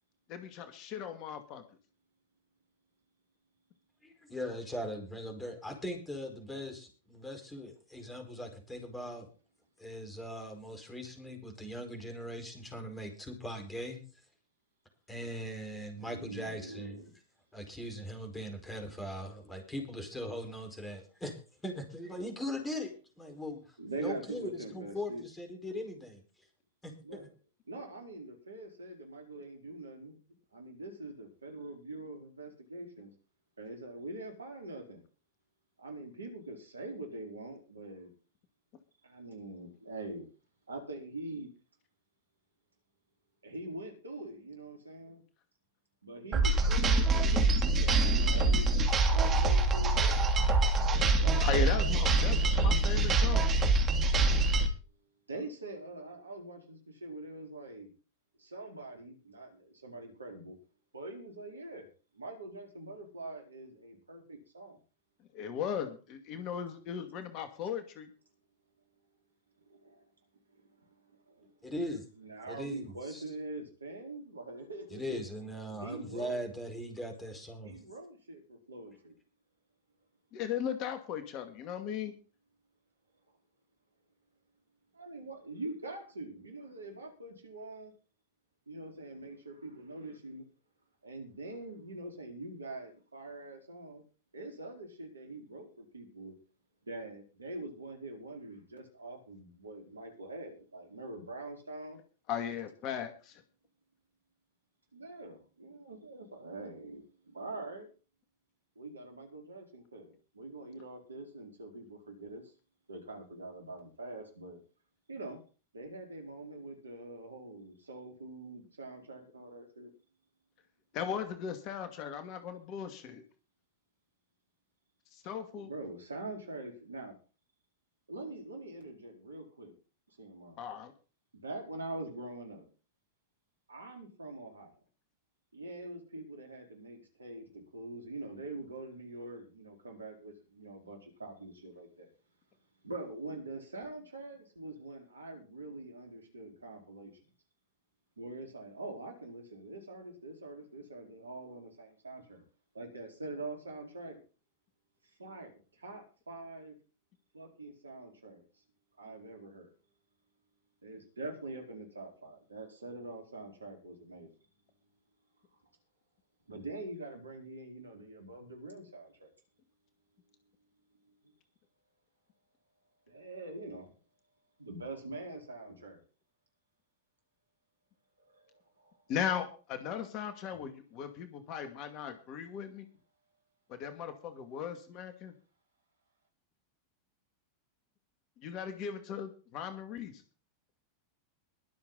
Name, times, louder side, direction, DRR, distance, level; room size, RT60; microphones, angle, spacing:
voice 1, 0.3-1.6 51.4-53.6 65.3-68.1 80.3-82.1 102.3-103.4 120.9-123.2 125.1-125.7 130.6-130.9 179.1-182.9 183.7-185.3 188.4-190.2, left 8 dB, 40° left, 8 dB, 2.3 m, -37 dB
voice 2, 4.0-9.3 9.8-14.0 15.1-17.0 17.5-21.3 21.6-22.9 23.2-23.6 24.0-26.2 26.8-27.3 71.6-72.0 72.5-73.2 74.9-77.8, equal, 10° left, 5 dB, 5.0 m, -40 dB
voice 3, 15.9-17.1 23.8-25.2 27.0-27.3 27.7-30.2 30.5-33.1 33.6-35.0 35.8-38.1 39.0-40.3 40.7-41.5 43.4-45.2 46.0-50.2 50.9-53.3 55.3-58.0 58.4-60.6 60.9-61.9 62.1-64.8 69.7-70.0 71.3-71.5 72.2-75.0 75.8-76.4 77.6-79.1 84.9-87.9 88.7-90.4 91.0-94.0 94.3-96.4 96.8-102.0 104.9-107.0 107.3-107.9 108.8-112.5 112.9-114.6 115.1-115.4 115.7-119.9 125.5-127.1 128.1-129.7 130.2-130.6 131.3-132.7 133.7-134.7 135.5-142.1 142.8-147.1 148.2-152.4 152.7-154.2 155.2-156.8 157.3-158.4 159.0-159.7 160.8-164.3 166.5-169.3 171.2-171.3 173.1-173.9 174.6-176.0 178.2-178.9, right 2 dB, 75° right, 1 dB, 4.4 m, -44 dB
sound 1, 46.3-54.7, right 2 dB, 25° right, 2.9 m, -25 dB
22.5 x 7.6 x 4.1 m, 0.36 s
figure-of-eight pair, 90°, 0 cm